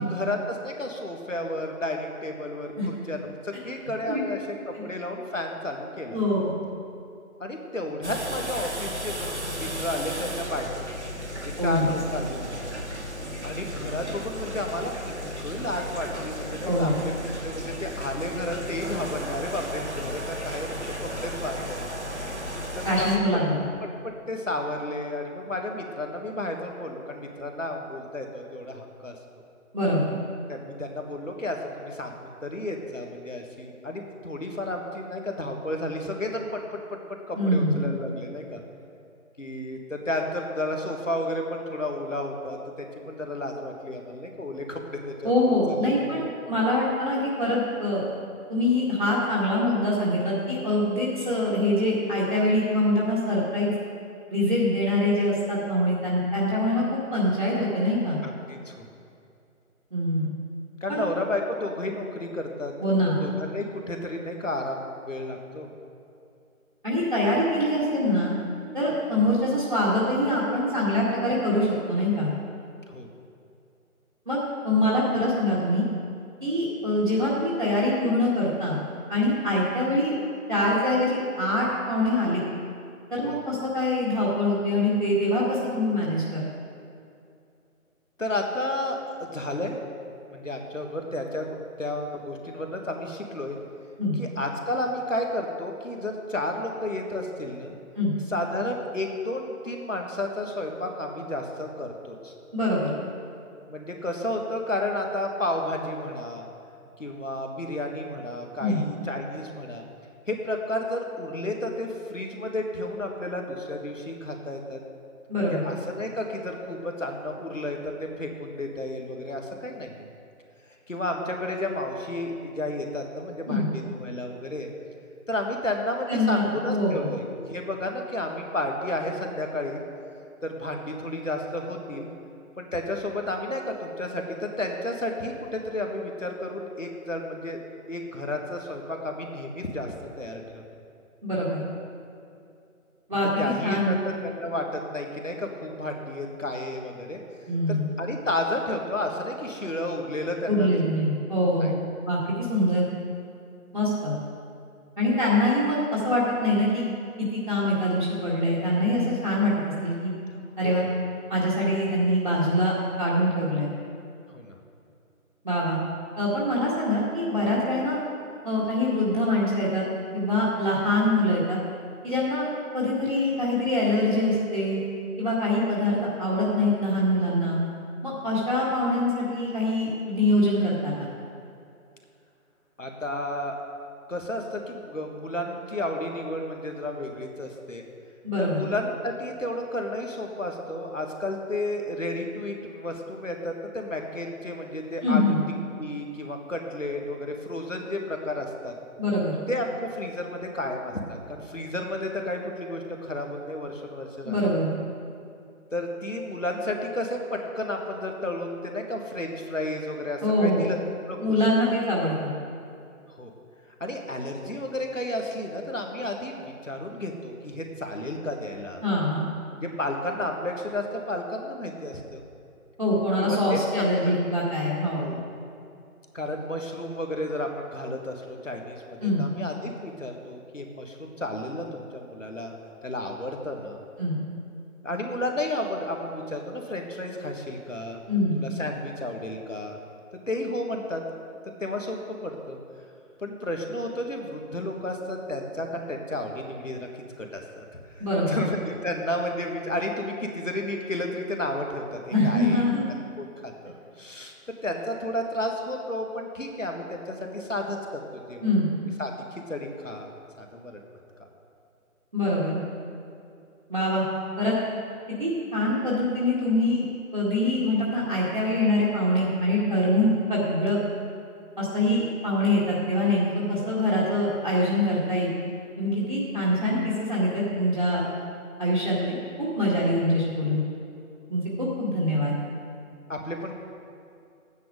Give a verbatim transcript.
घरात नसते का सोफ्यावर, डायनिंग टेबलवर, खुर्च्यांवर सगळीकडे आम्ही असे कपडे लावून फॅन चालू केला. हो. आणि तेवढ्यात माझ्या ऑफिसचे मित्र आले त्यांना पाहिजे आणि हो. चार वाजता आले आणि घरात बघून म्हणजे आम्हाला इतकी लाज वाटली म्हणजे ते हो. आपले कपडे म्हणजे ते आले घरात तेही घाबरणारे बापरे म्हणजे काय काय कपडेच वाटतात. तर फॅशन मग लागलं. पटपट ते सावरले आणि मग माझ्या मित्रांना मी बाहेर जाऊन बोललो कारण मित्रांना बोलता येतो तेवढा हक्क असतो. बरोबर. तर मी त्यांना बोललो की असं तुम्ही सांगून तरी येत जा म्हणजे अशी आणि थोडीफार आमची नाही का धावपळ झाली सगळेजण पटपट पटपट कपडे उचलायला हम्म. लागले नाही का की तर त्यात जर जरा सोफा वगैरे पण थोडा ओला होता तर त्याची पण जरा लाज वाटली आम्हाला नाही का ओले कपडे हो, त्याच्यावर हो. उचलले. नाही पण मला वाटतं ना, की परत अ, तुम्ही हा चांगला मुद्दा सांगितलात, की अगदीच अ, हे जे आयत्या वेळी किंवा म्हणतात ना सरप्राईज व्हिजिट देणारे जे असतात पाहुणे त्यां त्यांच्यामुळे ना खूप पंचाईत होते नाही का? अगदीच हो. हं. कारण पण नवरा बायको दोघंही नोकरी करतात हो ना. तर दोघांनाही कुठेतरी नाही का आराम वेळ लागतो. आणि तयारी केली असेल ना, तर समोरच्याचं स्वागतही आपण चांगल्या प्रकारे करू शकतो नाही का? हो. मग अ, मला खरं सांगा तुम्ही, की अ, जेव्हा तुम्ही तयारी पूर्ण करता आणि आयत्या वेळी चार च्या ऐवजी आठ पाहुणे आले, तर मग हो. कसं काय धावपळ होते आणि ते तेव्हा कसं तुम्ही मॅनेज करता? तर आता झालंय म्हणजे आमच्याबरोबर त्याच्या त्या गोष्टींवरनंच आम्ही शिकलोय, हं, की आजकाल आम्ही काय करतो, की जर चार लोकं येत असतील ना, हं. साधारण एक, दोन, तीन माणसाचा स्वयंपाक आम्ही जास्त करतोच. बरोबर. म्हणजे कसं होतं, कारण आता पावभाजी म्हणा किंवा बिर्याणी म्हणा, हं. काही चायनीज म्हणा, हे प्रकार जर उरले तर ते फ्रिजमध्ये ठेवून आपल्याला दुसऱ्या दिवशी खाता येतात. म्हणजे बरोबर. असं नाही का, की जर खूपच अन्न उरलंय तर ते फेकून देता येईल वगैरे असं काही नाहीये. किंवा आमच्याकडे ज्या मावशी ज्या येतात ना, म्हणजे हं. भांडी धुवायला वगैरे, तर आम्ही त्यांना म्हणजे त्यांना सांगूनच हो. ठेवलंय, की हे बघा ना, की आम्ही पार्टी आहे संध्याकाळी, तर भांडी थोडी जास्त होतील. पण त्याच्यासोबत आम्ही नाही का तुमच्यासाठी तर त्यांच्यासाठी कुठेतरी आम्ही विचार करून एक जण म्हणजे एक घराचा स्वयंपाक आम्ही नेहमीच जास्त तयार ठेवतो. बरोबर. तर वाह! किती त्याही छान. येतात तर त्यांना वाटत नाही, की नाही का खूप भांडी आहेत, काय आहे वगैरे. तर हं. आणि ताजं ठेवतो असं नाही, की शिळं उरलेलं त्यांना उरलेलं देतो. नाही. हो, नाही. हो. वाह! किती सुंदर. मस्त. आणि त्यांनाही मग असं वाटत नाही ना, की किती काम एका दिवशी पडलंय. त्यांनाही असं छान वाटत असेल, की अरे वाह! हो, माझ्यासाठी त्यांनी बाजूला काढून ठेवलंय. हो ना. वाह! वाह! अ, पण मला सांगा, की बऱ्याच वेळा ना अ, काही वृद्ध माणसं येतात किंवा लहान मुलं येतात, की ज्यांना कधीतरी काहीतरी ॲलर्जी असते किंवा काही पदार्थ आवडत नाहीत लहान मुलांना. मग अशा पाहुण्यांसाठी काही नियोजन करता का? आता कसं असतं, की ग मुलांची आवडी-निवड म्हणजे जरा वेगळीच असते. तर बरोबर. मुलांसाठी तेवढं करणंही सोपं असतं. आजकाल ते रेडी टू ईट वस्तू मिळतात ना, ते मॅकेनचे म्हणजे ते हं, आलू हं. टिक्की किंवा कटलेट वगैरे फ्रोझन जे प्रकार असतात, बरोबर, ते आमच्या फ्रीझरमध्ये कायम असतात. कारण फ्रीझरमध्ये तर काही कुठली गोष्ट खराब होत नाही, वर्षोनवर्ष राहते. बरोबर. तर ती मुलांसाठी कसं आहे, पटकन आपण जर तळून ते नाही का फ्रेंच फ्राईज वगैरे असं हो, काही हो. दिलं, तर मुलं खुश मुलांना होतात. तेच आवडतं. हो. आणि ॲलर्जी वगैरे काही असली ना, तर आम्ही आधी विचारून घेतो, की हे चालेल का द्यायला? हां, हां. म्हणजे पालकांना आपल्यापेक्षा जास्त पालकांना माहिती असतं हो, कोणाला किंवा तेच सॉसची सांगतात. ॲलर्जी किंवा काय. हो. हो. कारण मशरूम वगैरे जर आपण घालत असलो चायनीजमध्ये, तर हं, आम्ही आधीच विचारतो, की "हे मशरूम चालेल ना तुमच्या मुलाला? त्याला आवडतं ना?" हं, आणि मुलांनाही आवड आपण विचारतो ना, "फ्रेंच फ्राईज खाशील का? हं. तुला सँडविच आवडेल का?" तर तेही हो म्हणतात. तर तेव्हा सोपं पडतं. पण प्रश्न होतो जे वृद्ध लोकं असतात त्यांचा, कारण त्यांच्या आवडी-निवडी जरा किचकट असतात. तर बरोबर. म्हणजे त्यांना म्हणजे विच आणि तुम्ही किती जरी नीट केलं तरी ते नावं ठेवतात. "हे काय आहे? ह्यात कोण खातं?" तर त्यांचा थोडा त्रास होतो. पण ठीक आहे, आम्ही त्यांच्यासाठी साधच करतो जेवण. हं, तुम्ही साधी खिचडी खा, साधं वरण-भात खा. बरोबर. वाह! वाह! खरंच किती छान पद्धतीने तुम्ही कधीही म्हणतात ना, आयत्या वेळी येणारे पाहुणे आणि ठरवून सगळं असंही पाहुणे येतात, तेव्हा नेमकं कसं घराचं आयोजन करता येईल. तुम्ही किती छान-छान किस्से सांगितलेत तुमच्या आयुष्यातले. खूप मजा आली तुमच्याशी बोलून. तुमचे खूप खूप धन्यवाद. आपले पण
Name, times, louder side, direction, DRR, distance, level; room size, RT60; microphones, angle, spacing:
voice 1, 0.0-4.4 4.7-6.2 7.4-12.7 13.4-15.1 15.4-17.1 17.4-20.7 21.0-21.8 22.7-23.2 24.0-29.1 30.5-38.6 39.4-46.2 58.2-58.8 60.8-62.7 63.2-65.7 72.9-73.1 83.2-83.4 88.2-89.8 90.3-93.6 94.2-97.7 98.3-102.3 103.7-106.4 107.0-109.8 110.3-114.8 115.4-120.1 120.9-124.7 125.3-129.8 130.4-132.1 132.6-137.6 137.9-140.6 143.1-147.2 147.7-150.8 151.6-151.7 160.6-160.8 164.3-164.5 182.8-183.5 184.1-187.8 188.4-195.4 195.8-198.7 199.5-204.4 205.7-211.2 213.2-213.3 213.8-218.8 219.5-222.2 223.2-224.2 225.0-225.2 226.1-232.5 232.8-233.8 234.8-238.0 238.3-239.8 240.3-241.0 241.6-242.6 243.2-246.9 247.2-247.6 247.9-252.7 253.2-254.3 254.6-258.0 258.3-258.5 258.8-260.1 260.4-260.8 279.7-279.9 283.1-283.5, left 1 dB, 60° left, 3 dB, 1.7 m, -32 dB
voice 2, 6.1-6.5 11.6-11.9 16.6-17.0 22.8-23.6 29.7-30.1 37.4-37.8 45.2-48.0 48.5-53.7 54.3-56.8 57.1-58.2 59.9-60.3 60.9-61.0 62.8-63.2 66.8-68.3 68.7-72.3 74.3-75.8 76.4-78.8 79.1-80.1 80.5-82.4 83.1-86.4 94.0-94.2 98.0-98.1 102.5-102.9 108.6-108.8 115.3-115.6 123.5-123.7 126.1-127.1 141.2-141.6 143.1-144.0 147.5-147.9 150.5-151.7 152.1-152.9 153.7-154.2 155.0-156.9 157.2-160.1 160.6-160.9 161.3-163.7 165.4-165.8 166.2-168.0 168.4-169.9 170.1-171.6 172.0-174.8 175.2-177.6 178.0-181.1 188.2-188.6 195.0-195.4 199.0-199.3 204.2-204.7 210.2-210.6 211.2-212.3 218.8-219.2 222.8-225.0 229.0-229.3 234.0-234.2 238.1-238.4 248.0-248.4 252.1-252.8 258.4-258.7 262.1-262.6 263.7-264.0 264.4-264.5 265.2-266.8 267.1-270.8 271.6-275.3 275.8-278.0 278.6-280.6 281.3-282.4, left 1 dB, 35° right, -7 dB, 2.0 m, -24 dB
sound 1, 8.0-23.2, equal, 50° right, 1.4 m, -34 dB
13.0 x 9.3 x 5.0 m, 2.5 s
figure-of-eight pair, 175°, 43 cm